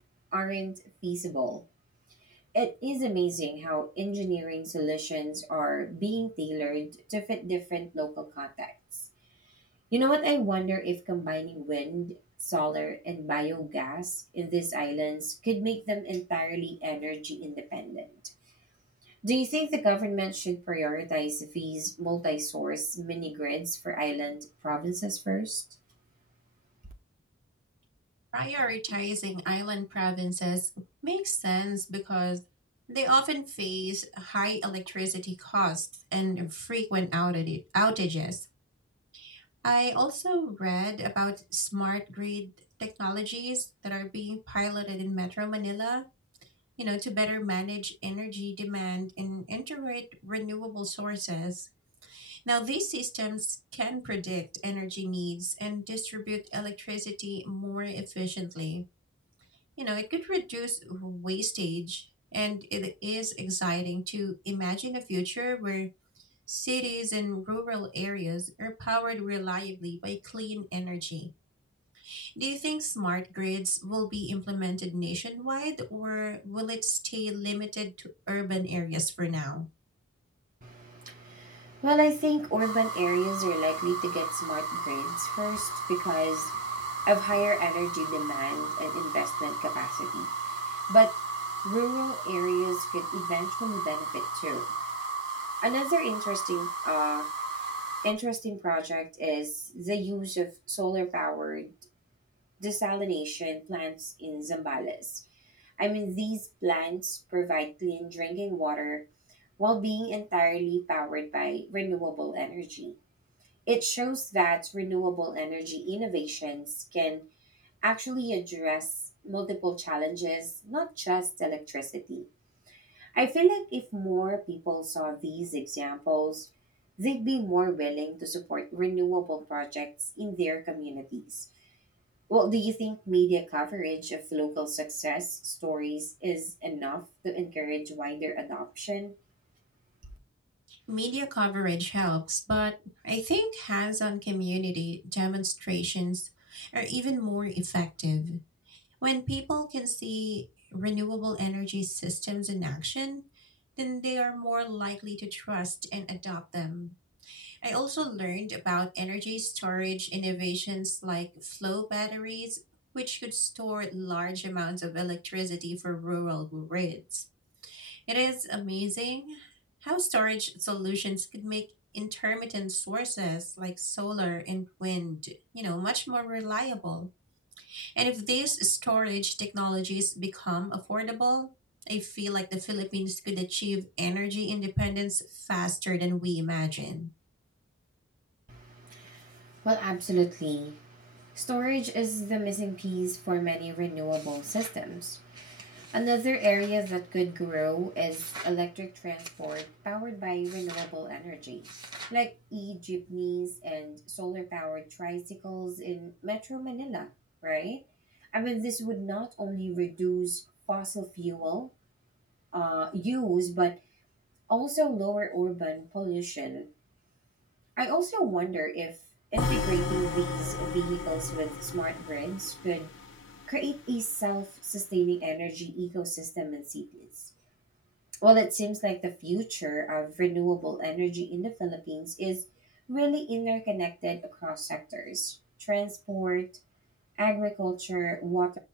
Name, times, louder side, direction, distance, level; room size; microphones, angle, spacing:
voice 1, 0.3-1.6 2.5-8.7 9.9-12.2 12.5-18.1 19.2-25.6 80.6-91.3 91.6-94.7 95.6-97.3 98.0-101.7 102.6-105.1 105.8-109.0 109.6-112.9 113.7-117.2 117.8-118.9 119.2-122.3 122.7-126.5 127.0-129.9 130.2-131.4 132.3-139.1 188.5-207.1 207.4-207.8 208.3-210.4 210.7-211.7 212.5-213.7 214.5-216.7 217.8-218.9 219.3-222.9 223.5-227.1 228.2-232.4 232.9-235.4 235.7-236.5 237.2-238.6, right 2 dB, 40° right, 1.8 m, -30 dB
voice 2, 28.3-30.7 31.0-32.4 32.9-35.9 36.1-38.4 39.1-42.5 42.8-46.0 46.8-51.7 52.1-58.8 59.8-62.1 62.3-65.9 66.5-71.3 72.0-77.9 78.3-79.7 140.9-142.7 143.0-148.4 148.7-150.4 150.7-153.2 153.8-156.9 157.2-162.6 162.9-167.2 167.6-169.5 169.8-171.6 171.9-177.1 177.6-181.5 181.9-187.1, right 1 dB, 85° right, 3.0 m, -31 dB
sound 1, 82.6-98.1, right 4 dB, 60° right, 1.5 m, -34 dB
sound 2, 194.1-194.8 195.3-197.0 198.1-198.6 199.2-199.7 200.4-200.9 201.6-202.2, right 2 dB, 20° right, 1.2 m, -45 dB
sound 3, 219.4-223.5, left 3 dB, 70° left, 0.9 m, -33 dB
8.9 x 5.4 x 2.6 m
head